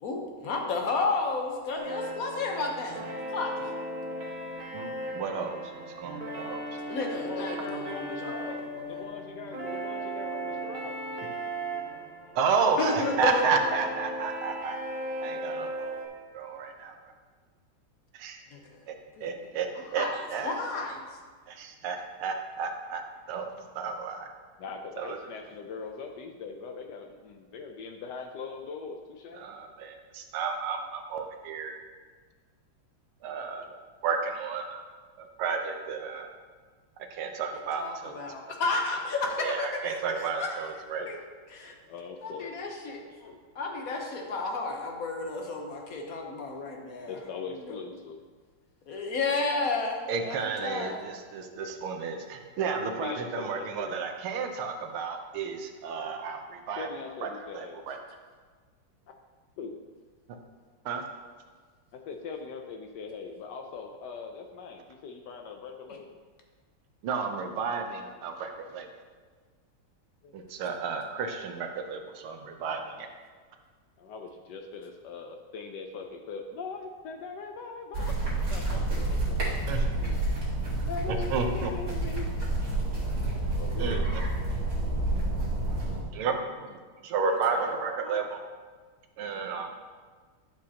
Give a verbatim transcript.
Ooh, not the hoes. Let's, let's hear about that. Fuck. What hoes? What's going on with the hoes? Nigga, that girl on the job. Oh! I ain't got no girl right now, bro. Don't stop lying. Nah, because they're snatching the girls up these days, bro. They gotta, they gotta get in behind closed doors. Too shy. Nah, man. I'm, I'm, I'm over here uh, working on a project that uh, I can't talk about until it's yeah, I can't talk about it until it's ready. Uh, I do that shit. I do that shit by heart. I'm working on something I can't talk about right now. It's always exclusive. Yeah. It kind of is. This, this one is. Now, the project I'm working on that I can talk about is uh, our revival record label record. Huh? I said, tell me everything he said, hey, but also, uh, that's nice. You said you find a record label? No, I'm reviving a record label. It's a, a Christian record label, so I'm reviving it. I was just gonna uh, thing that fucking clip. No, that's not Yep. So reviving a record label. And, uh,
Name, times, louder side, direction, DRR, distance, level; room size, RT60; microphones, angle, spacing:
voice 1, 0.0-3.0 3.3-3.7 6.9-8.4 8.7-8.8 12.8-13.4 18.5-18.9 19.2-19.3 19.9-21.0 37.8-40.7 41.1-41.2 41.5-41.7 42.2-47.2 47.5-47.8 48.9-51.0 87.5-87.7, left 3 dB, 55° left, 1 dB, 1.1 m, -32 dB
sound 1, 1.8-16.0, right 1 dB, 35° right, 0.8 m, -37 dB
voice 2, 4.7-5.6 6.0-6.7 12.4-14.8 15.2-16.0 16.3-17.0 18.1-18.4 18.9-19.0 19.2-20.5 21.5-23.0 23.3-24.3 25.0-25.2 29.3-31.8 33.2-33.8 34.0-34.8 35.4-36.3 37.1-38.2 39.4-41.1 50.1-56.9 57.2-57.3 57.5-58.0 60.9-61.0 67.0-68.9 70.3-73.1 79.7-79.9 81.1-81.7 83.8-84.3 85.2-85.3 86.1-88.4 89.2-89.7, right 5 dB, 80° right, 4 dB, 1.7 m, -32 dB
voice 3, 7.2-11.0 12.2-12.3 24.6-29.4 41.0-41.2 41.9-42.5 47.1-48.2 52.8-54.0 56.8-57.8 59.1-59.2 59.6-59.8 61.9-66.1 70.2-70.3 74.0-78.2 78.5-80.1 80.8-82.3 83.6-84.0 85.8-86.1 88.0-88.3, left 5 dB, 75° left, 4 dB, 1.0 m, -41 dB
sound 2, 77.9-86.0, right 2 dB, 50° right, 2.8 m, -29 dB
11.5 x 6.2 x 2.9 m, 1.5 s
omnidirectional pair, 2.3 m